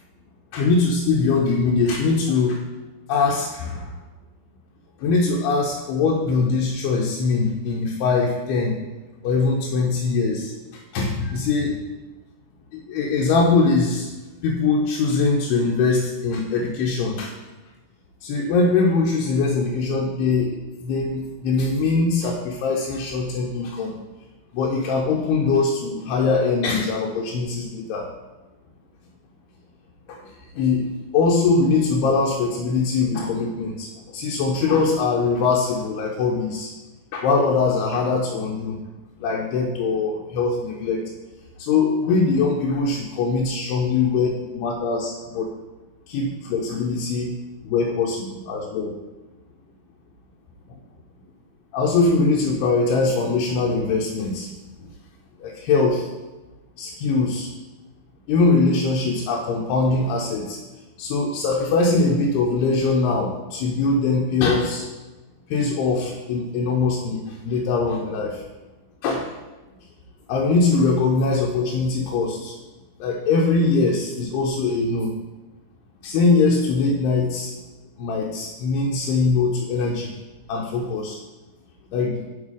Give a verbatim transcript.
We need to see beyond the immediate. We need to ask we need to ask what will this choice mean in five, ten, or even twenty years. You see, e- example is people choosing to invest in education. See, when, when people choose to invest in education, they they they may mean sacrificing short-term income, but it can open doors to higher earnings and opportunities later. E- also, we need to balance flexibility with commitment. See, some trade-offs are reversible, like hobbies, while others are harder to undo, like debt or health neglect. So, we the young people should commit strongly where it matters, but keep flexibility where possible as well. I also feel we need to prioritize foundational investments like health, skills, even relationships are compounding assets. So sacrificing a bit of leisure now to build them pays pays off in, enormously later on in life. And we need to recognize opportunity costs. Like every yes is also a no. Saying yes to late nights might mean saying no to energy and focus. Like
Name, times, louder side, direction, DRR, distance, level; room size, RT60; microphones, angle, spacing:
voice 1, 0.5-2.6 3.1-3.9 5.0-8.8 9.2-11.8 12.7-14.1 14.4-17.3 18.2-24.0 24.5-28.1 30.1-30.2 30.5-30.9 31.1-36.7 37.1-38.8 39.2-41.0 41.6-45.5 46.1-47.3 47.6-48.9 51.7-54.5 55.4-56.1 56.8-57.5 58.3-60.6 61.0-64.8 65.5-68.4 69.0-69.3 70.3-72.5 73.0-75.1 76.0-77.5 78.0-80.1 80.5-81.2 81.9-82.3, left 4 dB, 85° left, -2 dB, 2.8 m, -22 dB
7.2 x 4.5 x 4.8 m, 1.1 s
omnidirectional pair, 4.6 m